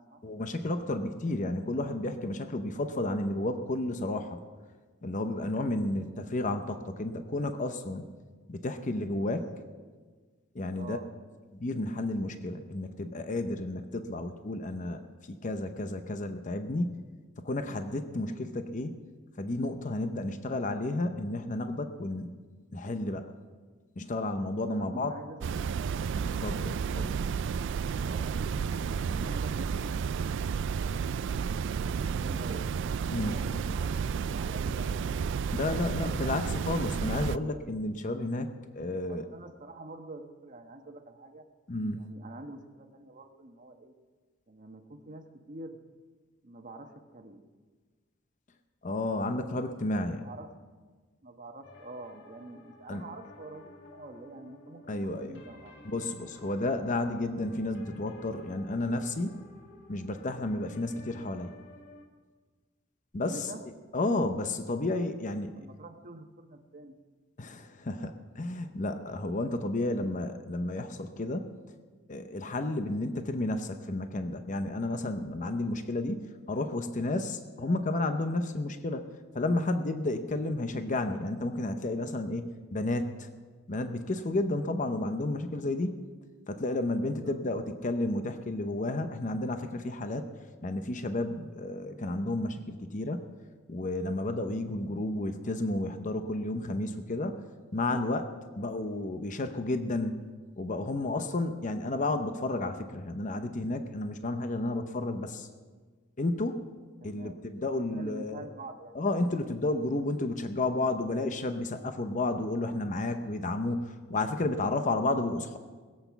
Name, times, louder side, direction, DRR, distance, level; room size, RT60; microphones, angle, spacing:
voice 1, 0.2-4.4 5.0-8.1 8.5-9.5 10.5-11.0 11.5-17.0 17.4-19.0 19.4-22.3 22.7-23.3 24.0-25.1 26.4-27.1 33.1-33.4 35.5-39.3 41.7-42.0 48.8-50.3 52.9-53.0 54.9-55.4 55.8-59.4 59.9-61.6 63.1-63.5 63.9-65.6 67.4-71.5 72.1-83.3 83.7-86.1 86.5-90.3 90.6-93.3 93.7-97.4 97.7-100.2 100.6-105.5 106.2-106.7 107.0-108.5 108.9-115.6, left 2 dB, 40° left, 8 dB, 0.7 m, -32 dB
voice 2, 10.7-11.1 24.8-26.1 27.9-30.2 31.6-32.7 33.2-35.8 39.1-41.4 41.9-43.9 44.5-45.8 46.4-47.4 50.2-50.5 51.2-55.8 63.2-63.6 65.5-66.9 77.6-77.8 87.0-87.4 107.0-107.5 107.9-109.2, right 2 dB, 40° right, 5 dB, 1.2 m, -46 dB
sound 1, 25.4-37.4, right 6 dB, 60° right, 0.3 m, -31 dB
sound 2, 51.6-62.1, left 2 dB, 60° left, 2.3 m, -53 dB
21.0 x 8.2 x 5.8 m, 1.4 s
head